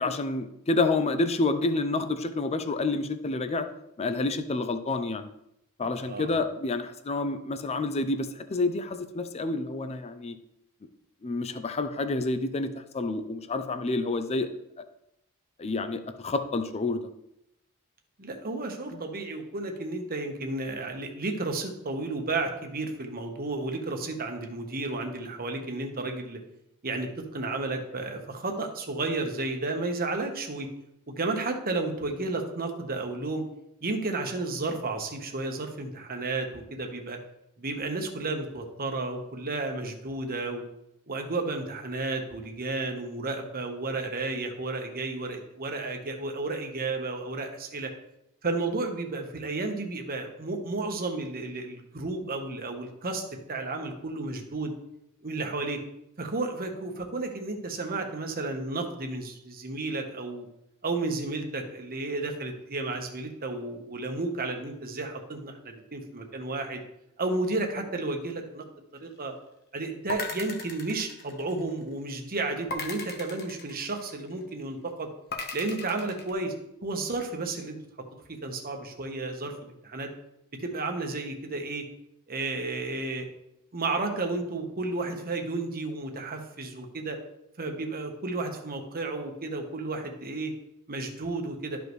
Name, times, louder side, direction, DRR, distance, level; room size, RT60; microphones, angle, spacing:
voice 1, 0.0-3.7 4.0-5.3 5.8-10.4 11.2-14.5 15.6-17.0 18.9-19.0, left 3 dB, 30° left, 9 dB, 0.5 m, -29 dB
voice 2, 5.8-6.4 18.2-26.4 26.8-30.7 31.1-33.4 33.8-37.2 37.6-40.6 41.1-47.9 48.4-53.2 53.5-54.7 55.2-55.8 56.2-60.5 60.8-66.8 67.2-68.6 68.9-69.3 69.7-75.1 75.5-76.5 76.8-77.8 78.3-79.5 79.8-80.1 80.6-81.9 82.3-83.3 83.7-87.2 87.6-90.5 90.9-91.8, right 3 dB, 45° right, 3 dB, 1.2 m, -32 dB
sound 1, 70.1-71.8 72.7-74.3 75.3-76.3, left 3 dB, 45° left, 1.1 m, -37 dB
12.5 x 5.2 x 3.2 m, 0.83 s
head